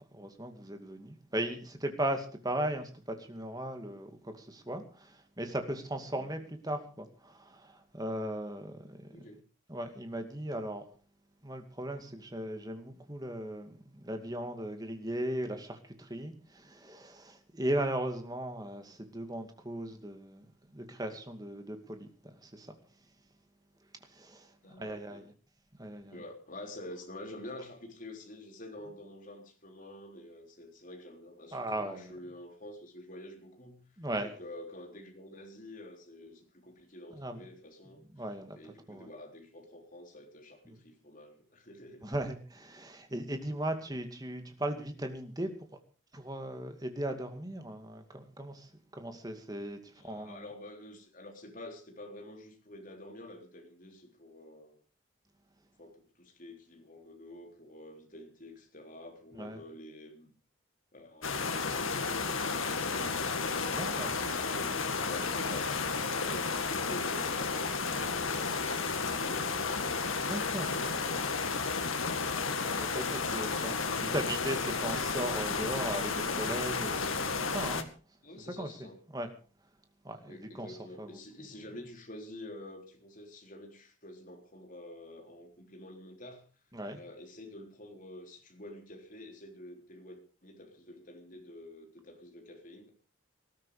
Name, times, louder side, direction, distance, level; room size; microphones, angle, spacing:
voice 1, 0.1-9.0 9.7-10.8 11.4-20.4 20.7-22.1 22.4-22.7 24.1-24.5 24.8-25.2 25.8-26.2 31.5-32.0 34.0-34.3 37.2-37.4 38.1-38.6 38.9-39.1 42.0-45.5 46.1-48.7 49.0-49.8 50.0-50.4 59.3-59.6 63.7-64.1 70.2-70.7 72.6-77.9 78.6-78.7 79.1-79.3 80.0-80.7 81.0-81.2 86.7-87.0, right 1 dB, 20° right, 2.3 m, -37 dB
voice 2, 9.1-9.4 24.6-25.3 26.1-33.9 34.2-38.3 38.5-42.1 49.9-54.8 55.8-60.3 60.9-63.5 64.1-65.7 66.2-69.9 70.5-71.4 78.2-79.0 80.3-86.4 86.9-92.9, left 1 dB, 40° left, 3.8 m, -48 dB
Waterfall in the alps, 61.2-77.8, left 4 dB, 85° left, 2.0 m, -32 dB
19.5 x 13.0 x 5.0 m
head